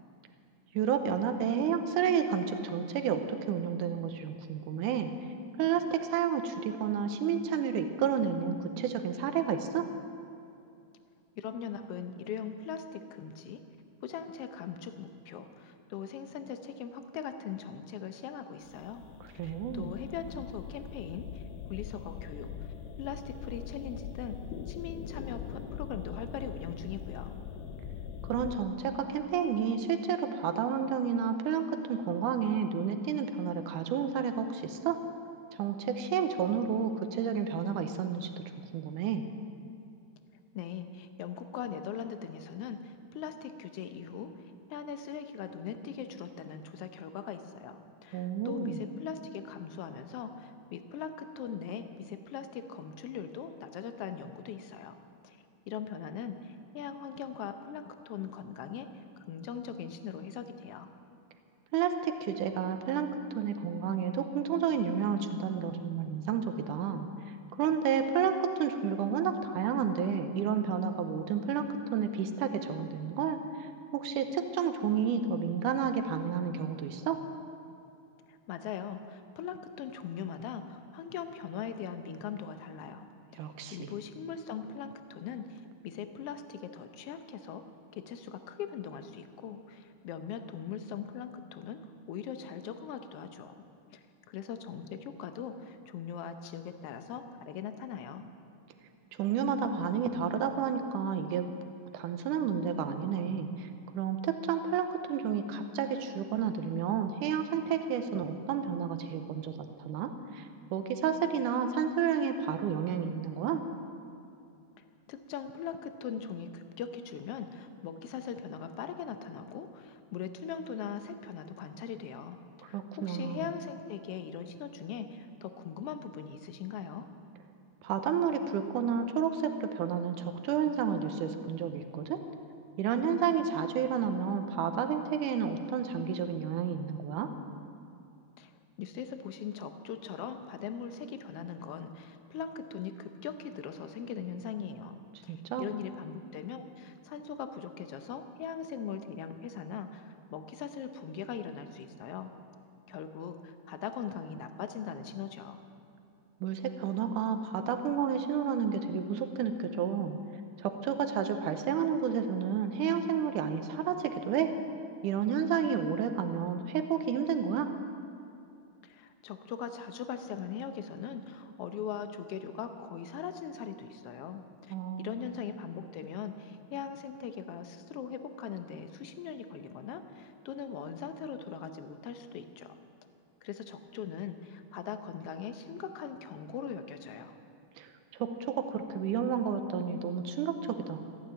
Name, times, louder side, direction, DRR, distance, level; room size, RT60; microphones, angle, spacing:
voice 1, 0.7-5.1 5.6-9.9 19.4-19.9 28.2-35.0 35.5-38.4 38.7-39.3 48.1-48.8 61.7-63.1 63.3-67.1 67.6-77.2 83.4-83.9 99.2-101.5 101.9-103.7 103.9-109.5 109.9-113.6 122.7-123.4 127.8-132.2 132.8-137.3 145.3-145.7 156.4-160.2 160.6-164.5 165.0-167.7 174.7-175.1 187.8-187.9 188.2-191.0, right 7 dB, 80° right, 7 dB, 2.4 m, -31 dB
voice 2, 11.4-13.6 14.0-21.4 21.7-22.5 23.0-24.4 24.7-27.4 40.5-55.0 55.2-58.9 59.3-60.9 78.3-83.1 83.3-87.6 87.9-93.6 93.9-98.2 114.8-127.1 138.4-152.3 152.9-155.6 168.8-182.8 183.4-187.3, left 7 dB, 70° left, 8 dB, 1.4 m, -40 dB
sound 1, 18.7-28.6, left 9 dB, 85° left, 2.3 m, -42 dB
14.5 x 11.0 x 9.0 m, 2.6 s
omnidirectional pair, 3.7 m